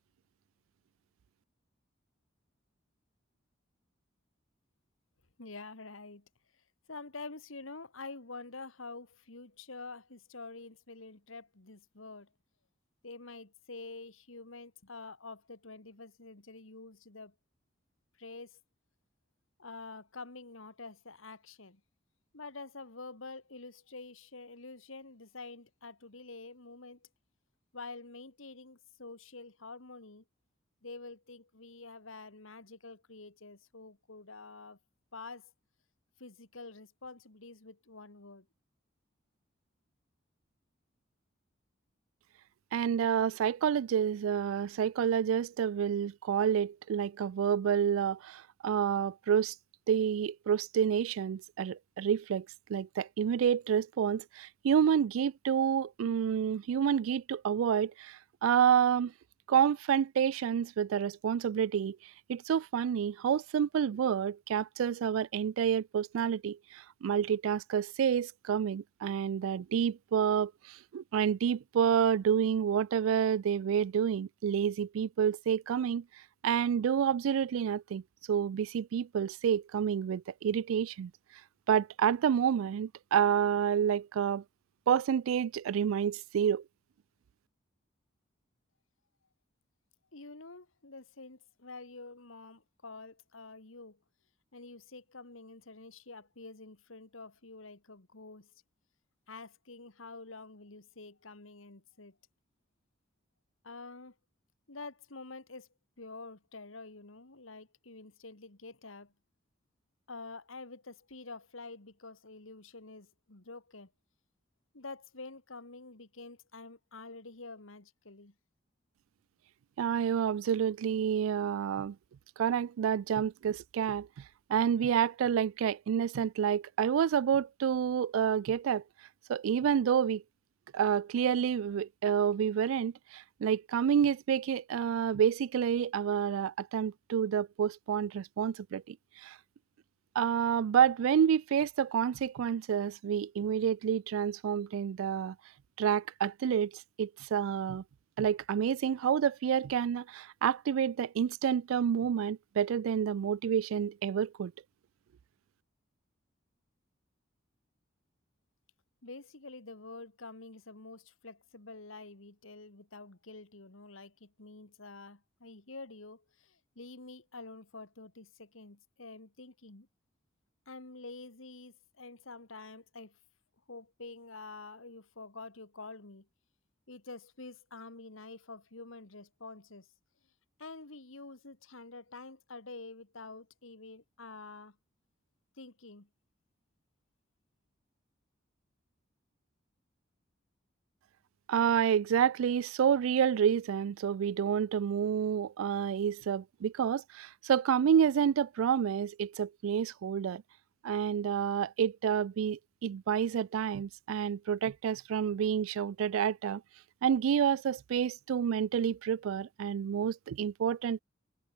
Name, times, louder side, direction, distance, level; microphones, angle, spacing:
voice 1, 5.4-6.3 6.9-12.3 13.0-17.3 18.2-18.6 19.6-21.8 22.3-27.1 27.7-30.2 30.8-34.8 35.1-35.5 36.2-38.5 90.1-94.0 94.5-98.5 99.3-102.2 103.6-104.2 104.7-105.7 106.0-109.1 110.1-113.9 114.7-118.3 159.0-169.9 170.7-173.2 173.7-176.3 176.9-179.9 180.6-184.8 185.6-186.1, left 3 dB, 85° left, 2.2 m, -47 dB
voice 2, 42.7-49.5 49.9-59.1 59.5-62.0 62.3-76.0 76.4-78.0 78.3-81.1 81.7-84.4 84.9-86.6 119.8-122.0 122.4-124.1 124.5-128.8 129.3-130.2 130.7-139.0 139.2-139.4 140.2-145.4 145.8-146.7 147.0-147.8 148.2-154.5 191.5-200.4 200.8-206.6 207.0-211.0, right 8 dB, 85° right, 0.3 m, -29 dB
head